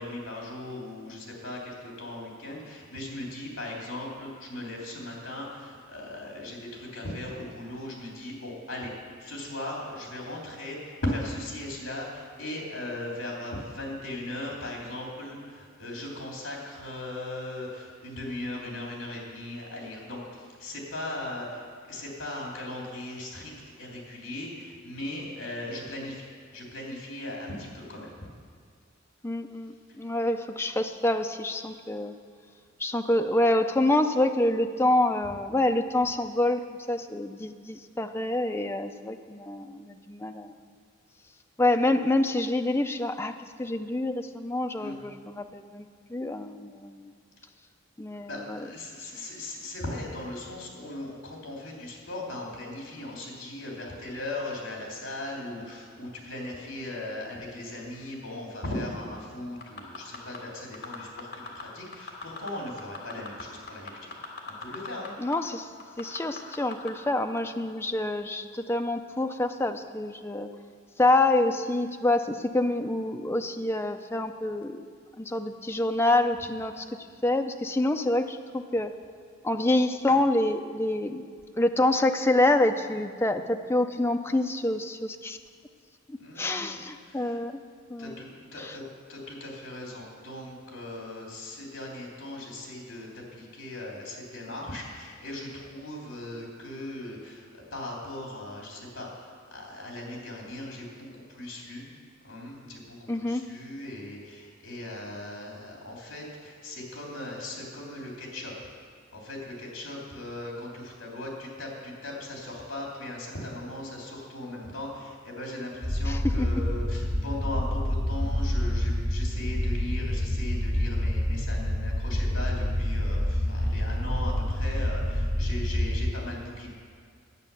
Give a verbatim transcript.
dormi par jour ou je sais pas, quelques temps en week-end, mais je me dis, par exemple, je me lève ce matin, euh, j'ai des trucs à faire au boulot, je me dis, bon, allez, ce soir, je vais rentrer, faire ceci et cela, et euh, vers vingt et une heures, par exemple, euh, je consacre euh, une demi-heure, une heure, une heure et demie à lire. Donc, c'est pas, c'est pas un calendrier strict et régulier, mais euh, je planifie. Je planifie un petit peu quand même. Mm, mm. Ouais, il faut que je fasse ça aussi. Je sens que, je sens que, ouais. Autrement, c'est vrai que le, le temps, euh, ouais, le temps s'envole comme ça, ça dis- disparaît et euh, c'est vrai qu'on a, on a du mal à. Ouais, même, même si je lis des livres, je suis là, ah, qu'est-ce que j'ai lu récemment, genre, je, je me rappelle même plus. Hein, mais, Euh, ouais. c'est c'est- c'est vrai dans le sens où quand on fait du sport, ben, on planifie, on se dit euh, vers telle heure je vais à la salle ou, ou tu planifies euh, avec les amis, bon on va faire un foot ou je sais pas, ça dépend du sport que tu pratiques. Pourquoi on ne ferait pas la même chose pour la lecture? On peut le faire, non? Non, c'est c'est sûr, c'est sûr, on peut le faire. Moi, je, me- je, je suis totalement pour faire ça parce que je, ça et aussi, tu vois, c'est c'est comme une- ou aussi euh, faire un peu une sorte de petit journal où tu notes ce que tu fais parce que sinon, c'est vrai que je trouve que en vieillissant, les, les, le temps s'accélère et tu t'as, t'as plus aucune emprise sur, sur ce qui se passe. Euh, Tu as ouais. tout, t'as- t'as- t'as tout à fait raison. Donc, euh, ces derniers temps, j'essaie de- d'appliquer euh, cette démarche et je trouve euh, que euh, par rapport à, je sais pas, à, à l'année dernière, j'ai beaucoup plus lu. Hein, j'ai beaucoup plus Mhm. lu et, et, euh, en fait, c'est comme, euh, c'est comme le ketchup. En fait, le ketchup, euh, quand tu ouvres ta boîte, tu tapes, tu tapes, ça sort pas, puis à un certain moment, ça sort tout en même temps. Et ben, j'ai l'impression que pendant un bon bout de temps, je- je- j'essayais de lire, j'essayais de lire, mais, mais ça n'accrochait pas depuis euh, allez, un an à peu près. euh, j'ai j'ai- j'ai pas mal bouquiné.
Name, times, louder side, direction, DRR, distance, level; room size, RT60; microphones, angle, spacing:
voice 1, 0.0-8.9 9.2-28.2 44.8-45.0 48.2-61.3 61.5-65.2 86.2-87.4 88.0-88.8 89.1-101.9 102.2-108.5 109.1-126.7, left 1 dB, 65° left, -2 dB, 3.1 m, -38 dB
voice 2, 29.2-32.1 32.8-40.6 41.6-47.1 48.0-48.7 49.0-49.1 65.2-65.7 66.0-70.5 71.0-74.8 75.2-79.0 79.4-81.3 81.6-85.4 86.1-87.6 87.9-88.2 88.6-88.8 103.1-103.5 116.0-116.6, left 1 dB, 10° left, 6 dB, 0.5 m, -27 dB
sound 1, 59.6-60.4 60.7-61.6 61.9-62.5 62.8-65.1 65.3-65.4 65.8-66.9 67.4-67.5, left 4 dB, 50° left, 2.0 m, -39 dB
sound 2, 115.8-126.1, left 1 dB, 35° right, 3.2 m, -27 dB
10.5 x 9.0 x 6.9 m, 2.1 s
head